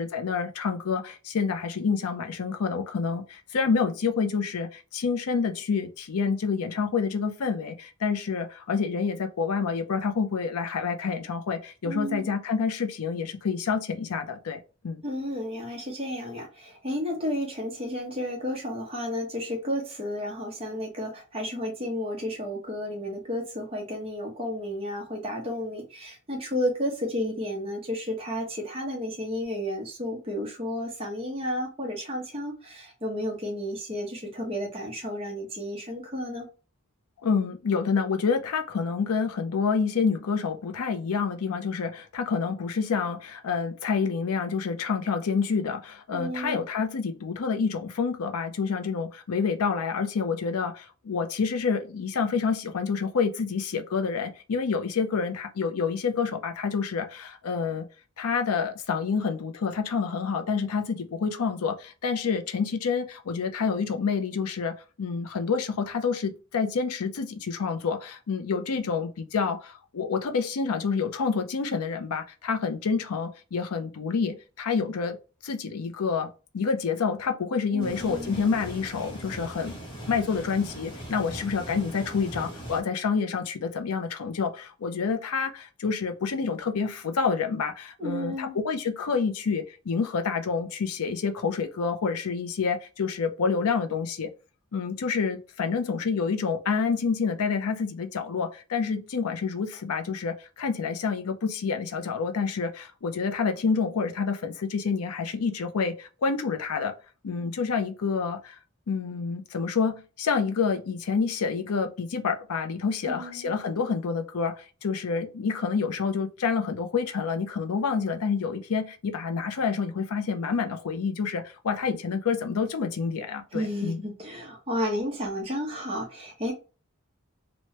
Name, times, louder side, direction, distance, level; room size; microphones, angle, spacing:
voice 1, 0.0-15.0 37.2-57.8 58.2-75.2 75.4-79.8 80.1-94.3 94.7-106.9 107.2-108.6 108.9-124.0, left 5 dB, 80° left, 0.5 m, -28 dB
voice 2, 11.8-12.3 15.0-36.5 46.1-46.6 77.7-78.4 88.0-88.6 113.0-113.5 123.5-126.5, equal, 25° right, 0.9 m, -32 dB
sound 1, 77.8-82.8, right 1 dB, 20° left, 0.9 m, -40 dB
3.0 x 2.2 x 2.9 m
head